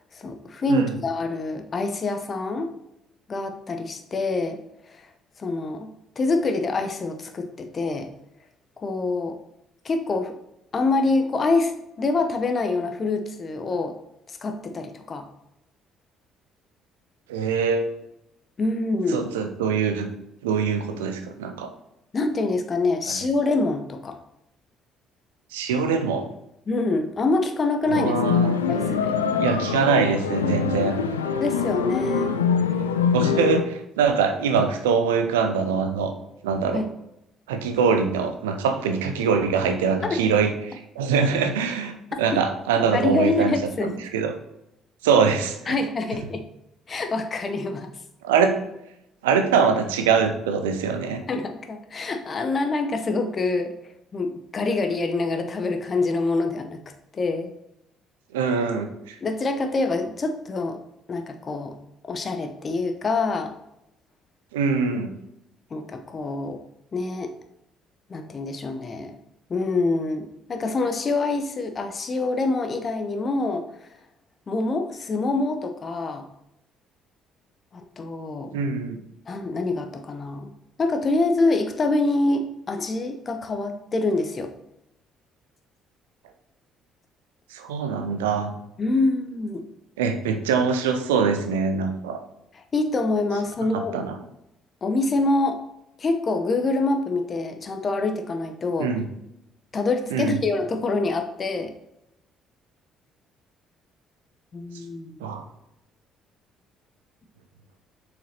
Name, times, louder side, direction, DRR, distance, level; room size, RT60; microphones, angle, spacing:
voice 1, 0.1-2.7 3.3-4.6 4.9-5.0 5.4-5.9 6.2-8.1 8.8-9.4 9.8-10.4 10.7-14.0 14.3-15.3 18.6-19.2 22.1-24.2 26.7-28.1 28.4-29.1 31.4-32.3 36.7-36.9 40.0-40.2 42.9-43.9 45.7-46.5 46.9-47.9 51.3-53.7 54.1-56.8 57.1-57.5 59.2-60.8 61.1-61.8 62.1-63.5 65.7-66.6 66.9-67.3 68.1-69.2 69.5-73.9 74.5-76.3 77.7-78.5 79.3-80.5 80.8-84.5 88.8-89.7 92.7-93.9 94.8-95.6 96.0-98.9 99.7-101.7 104.5-105.2, left 3 dB, 35° left, 6 dB, 0.8 m, -25 dB
voice 2, 17.3-17.9 19.1-20.1 20.4-21.7 23.1-23.2 25.5-26.3 27.9-28.7 29.4-31.0 33.1-36.1 36.4-36.8 37.5-44.3 45.0-45.6 48.2-48.6 49.2-51.2 58.3-59.2 64.5-65.1 78.5-79.0 87.5-88.5 90.0-92.2 93.7-94.2 98.8-99.0 100.1-100.4 105.2-105.4, right 6 dB, 75° right, 7 dB, 0.5 m, -23 dB
sound 1, 27.9-33.6, left 6 dB, 80° left, 0.3 m, -24 dB
7.0 x 5.1 x 2.8 m, 0.85 s
figure-of-eight pair, 50°, 0 cm